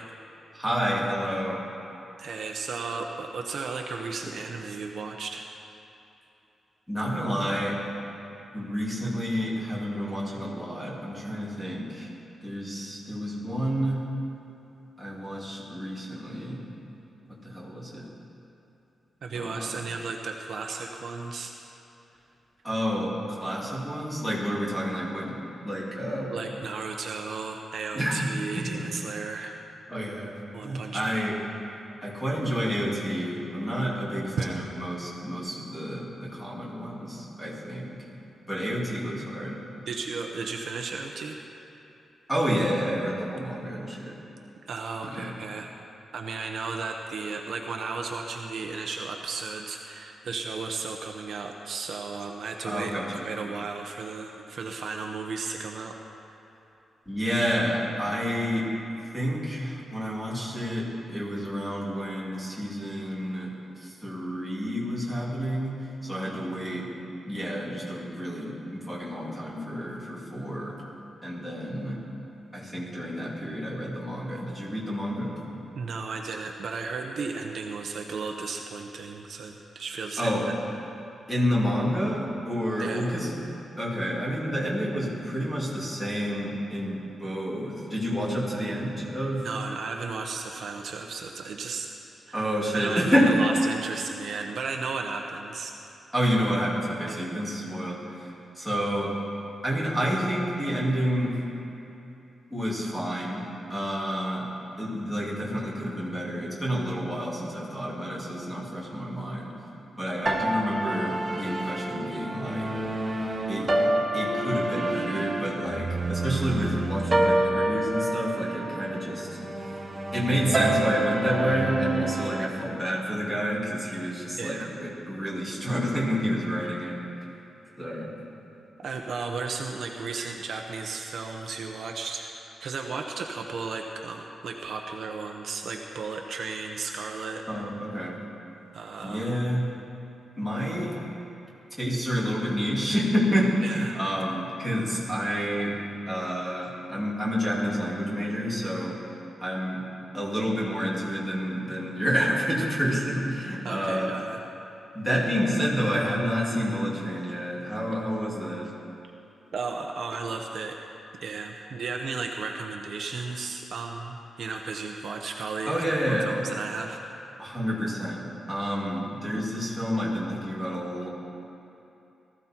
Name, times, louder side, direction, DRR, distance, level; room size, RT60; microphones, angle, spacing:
voice 1, 0.5-1.6 6.9-7.8 8.5-12.1 12.4-14.0 15.0-16.6 17.3-18.1 19.3-19.7 22.6-23.1 23.4-26.3 27.9-28.3 28.6-28.7 29.9-30.3 30.6-31.4 32.0-38.0 38.5-39.6 42.3-44.2 45.0-45.3 52.7-53.2 57.1-58.7 59.1-63.5 63.8-66.9 67.2-70.8 71.2-72.0 72.5-75.4 80.2-80.5 81.3-83.4 83.8-89.5 92.3-93.3 96.1-99.1 99.6-101.4 102.5-103.4 103.7-104.5 104.8-109.6 110.0-112.7 113.5-113.7 114.1-119.8 120.1-127.0 127.8-128.1 137.5-138.2 139.0-139.7 140.4-140.9 141.8-145.8 146.1-149.0 149.4-149.8 150.1-154.1 154.9-158.7 165.7-166.3 167.4-171.1, equal, 5° left, -5 dB, 2.7 m, -29 dB
voice 2, 2.2-5.5 19.2-21.5 26.3-29.5 30.5-31.3 34.4-34.5 39.9-41.4 44.7-45.7 46.1-52.9 53.2-55.9 56.3-56.4 75.8-80.4 82.8-83.1 89.4-91.9 92.3-95.7 97.1-97.3 124.4-124.7 127.9-128.1 128.8-137.4 138.7-139.3 143.6-144.0 153.6-154.4 159.5-160.8 161.2-165.9 166.3-167.0, right 4 dB, 55° right, 2 dB, 1.0 m, -34 dB
sound 1, 110.3-122.5, right 2 dB, 20° right, 1.0 m, -28 dB
19.0 x 14.0 x 4.5 m, 2.9 s
wide cardioid pair, 170°, 0 cm